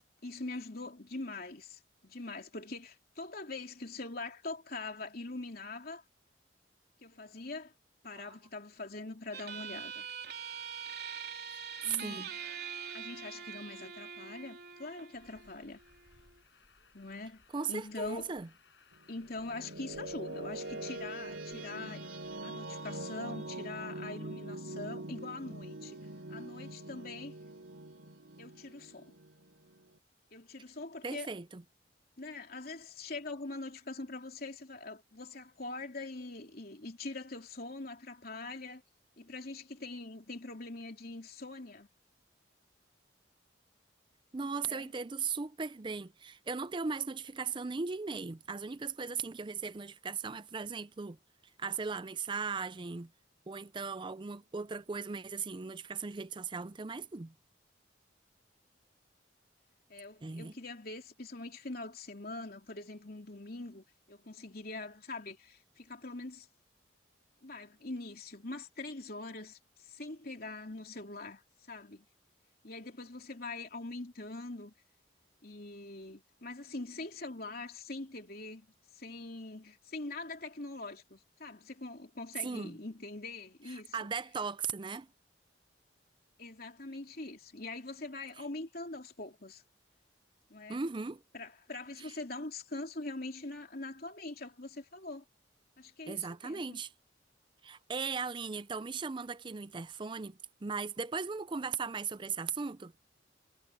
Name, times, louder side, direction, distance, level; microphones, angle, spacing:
voice 1, 0.2-6.0 7.0-7.7 8.0-10.1 11.8-12.3 12.9-15.8 16.9-17.4 17.7-18.3 19.1-22.1 22.4-27.4 28.4-29.1 30.3-31.3 32.2-38.8 39.2-41.9 44.6-44.9 59.9-66.5 67.4-72.0 72.6-74.7 75.4-78.7 78.9-84.0 86.4-89.6 90.5-90.8 91.3-95.2 95.8-96.8, left 2 dB, 55° left, 3.2 m, -43 dB
sound 1, 9.3-16.3, right 7 dB, 60° right, 3.8 m, -44 dB
voice 2, 11.5-12.3 17.5-18.5 31.0-31.6 44.3-51.2 51.6-53.1 53.5-57.3 60.2-60.5 82.4-82.8 83.9-85.1 90.7-91.2 92.0-92.1 96.1-96.9 97.6-102.9, right 5 dB, 25° right, 0.5 m, -38 dB
Truck, 15.1-22.5, left 4 dB, 70° left, 7.8 m, -64 dB
sound 2, 18.9-30.0, right 2 dB, 90° right, 3.0 m, -43 dB
head